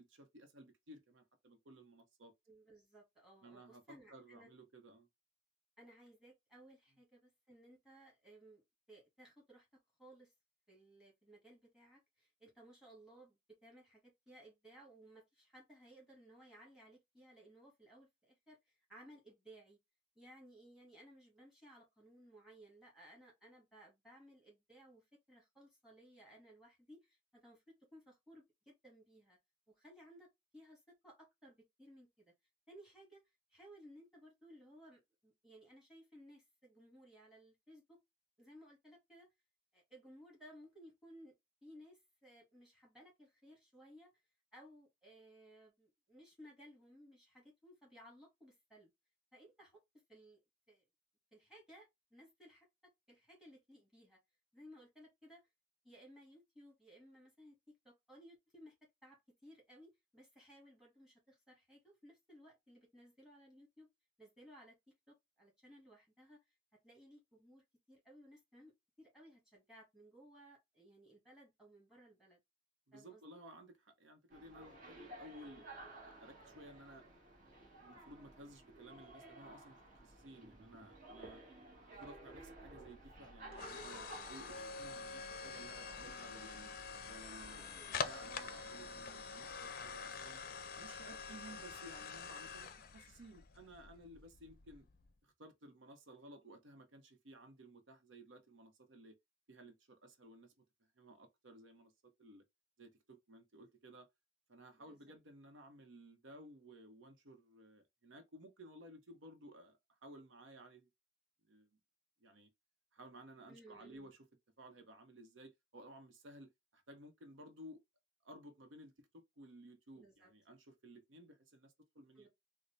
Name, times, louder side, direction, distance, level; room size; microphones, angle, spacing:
voice 1, 0.0-2.3 3.4-5.1 72.9-75.7 76.0-77.0 77.5-81.4 81.9-86.7 87.0-90.4 90.8-94.8 95.2-99.2 99.5-102.4 102.8-104.1 104.5-110.9 111.5-111.7 112.2-112.5 112.9-114.2 114.6-117.8 118.2-122.3, right 1 dB, 90° right, 0.8 m, -57 dB
voice 2, 2.5-4.5 5.8-9.7 10.0-10.3 10.7-19.8 20.1-29.4 29.7-32.3 32.7-33.2 33.5-38.0 38.4-39.3 39.7-41.3 41.6-44.1 44.5-48.9 49.3-49.8 50.1-50.4 50.7-50.8 51.3-54.2 54.5-55.4 55.8-58.7 59.0-63.9 64.2-64.8 65.1-66.4 66.8-72.4 72.9-73.2 87.8-88.0 91.3-91.6 104.8-105.1 113.5-114.1 119.9-120.3 122.1-122.3, equal, 5° right, 1.6 m, -60 dB
sound 1, 74.3-89.6, right 1 dB, 40° right, 1.1 m, -55 dB
sound 2, 82.2-95.1, left 5 dB, 50° left, 0.4 m, -47 dB
4.0 x 2.1 x 3.1 m
head